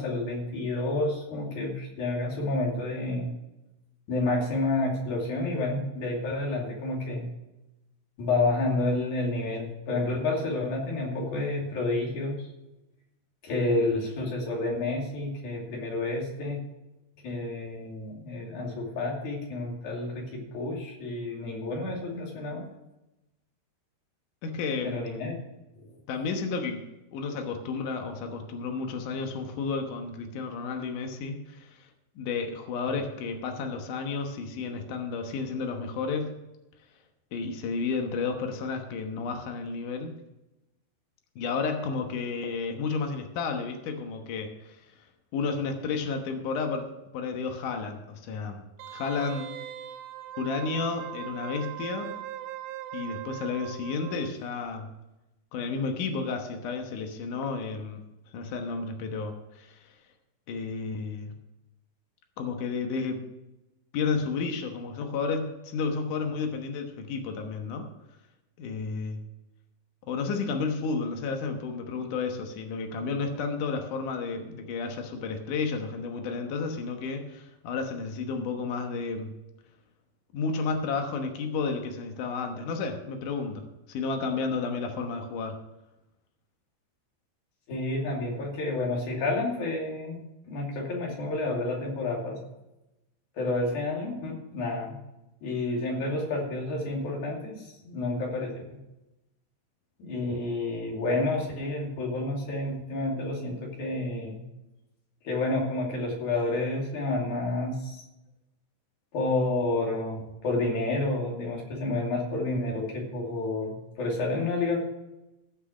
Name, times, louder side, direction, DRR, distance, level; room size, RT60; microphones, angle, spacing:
voice 1, 0.0-3.3 4.1-7.3 8.2-12.4 13.4-16.6 17.2-22.6 24.8-25.3 25.8-26.0 87.7-90.2 90.5-92.4 93.4-95.0 95.4-98.6 100.0-104.4 105.2-108.0 109.1-114.8, left 2 dB, 45° left, -1 dB, 3.5 m, -30 dB
voice 2, 24.4-25.0 26.1-26.8 27.1-31.9 32.2-36.3 37.3-40.1 41.4-44.9 45.3-48.6 48.9-49.5 50.4-52.1 52.9-54.9 55.5-58.0 58.3-59.9 60.5-61.3 62.4-63.2 63.9-67.9 68.6-69.2 70.1-79.3 80.3-85.6, left 4 dB, 85° left, 4 dB, 1.8 m, -32 dB
Wind instrument woodwind instrument, 48.8-54.3 54.7-54.8, right 12 dB, 80° right, 2.5 m, -40 dB
16.0 x 6.3 x 6.2 m, 0.97 s
omnidirectional pair, 5.6 m